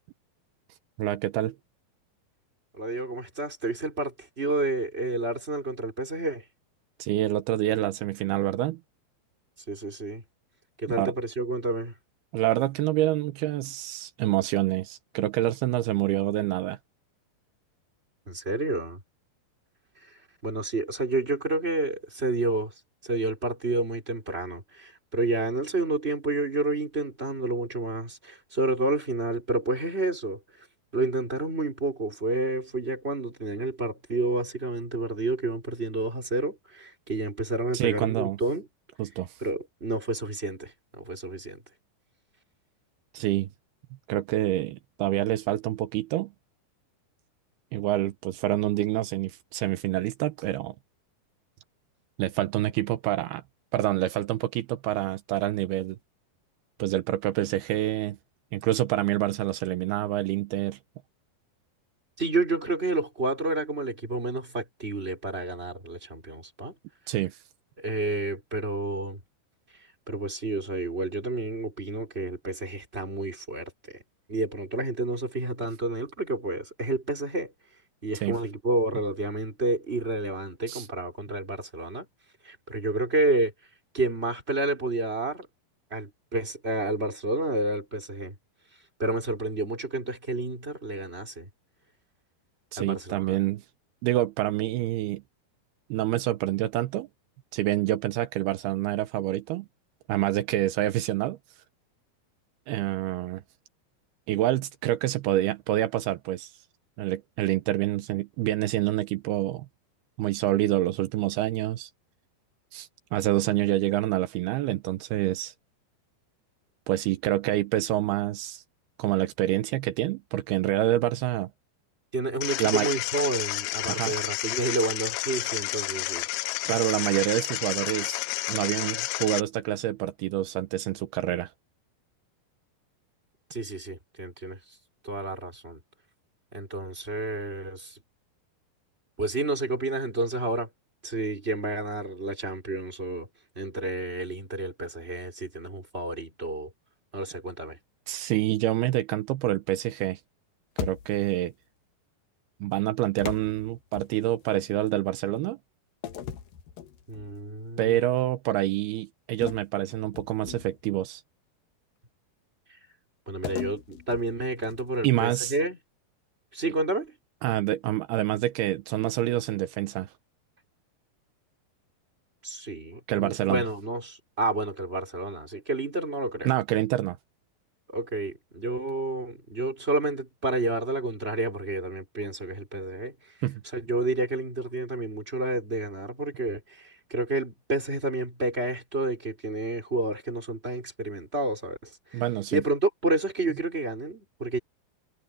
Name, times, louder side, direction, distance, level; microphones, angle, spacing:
voice 1, 1.0-1.6 7.0-8.8 11.0-11.1 12.3-16.8 37.7-38.4 39.0-39.3 43.1-43.5 44.1-46.3 47.7-50.8 52.2-53.4 53.7-56.0 56.8-58.2 58.5-60.8 67.1-67.4 78.2-78.4 80.7-80.9 92.7-93.6 94.0-95.2 95.9-97.1 97.5-99.7 100.1-101.4 102.7-103.4 104.3-106.5 107.0-109.7 110.2-111.9 112.7-115.5 116.9-118.6 119.0-121.5 122.6-122.9 123.9-124.1 126.7-128.2 128.5-131.5 148.1-150.2 150.8-151.5 152.6-155.6 157.8-161.2 165.0-165.5 167.4-170.1 173.1-173.6 176.5-177.2 183.4-183.6 192.1-192.6, right 15 dB, 85° right, 2.9 m, -27 dB
voice 2, 2.8-6.4 9.7-10.2 10.8-11.9 18.3-19.0 20.4-22.7 23.0-30.4 30.9-38.6 39.4-41.6 62.2-66.7 67.8-69.2 70.1-74.0 74.3-77.5 78.0-82.1 82.4-83.5 83.9-85.5 85.9-88.3 89.0-91.5 92.8-93.4 122.1-126.2 133.5-134.6 135.0-135.8 136.5-138.0 139.2-140.7 141.0-143.3 143.6-146.7 147.1-147.8 157.1-158.0 163.3-165.8 166.5-167.1 172.4-176.5 177.9-183.1 183.7-192.2 192.5-194.6, right 2 dB, 15° right, 5.1 m, -30 dB
sound 1, 122.4-129.4, left 17 dB, 85° left, 2.5 m, -31 dB
sound 2, 150.8-151.4 153.2-154.5 156.0-157.4 157.8-158.1 159.4-160.9 163.4-165.1, left 9 dB, 65° left, 3.0 m, -38 dB
omnidirectional pair, 4.5 m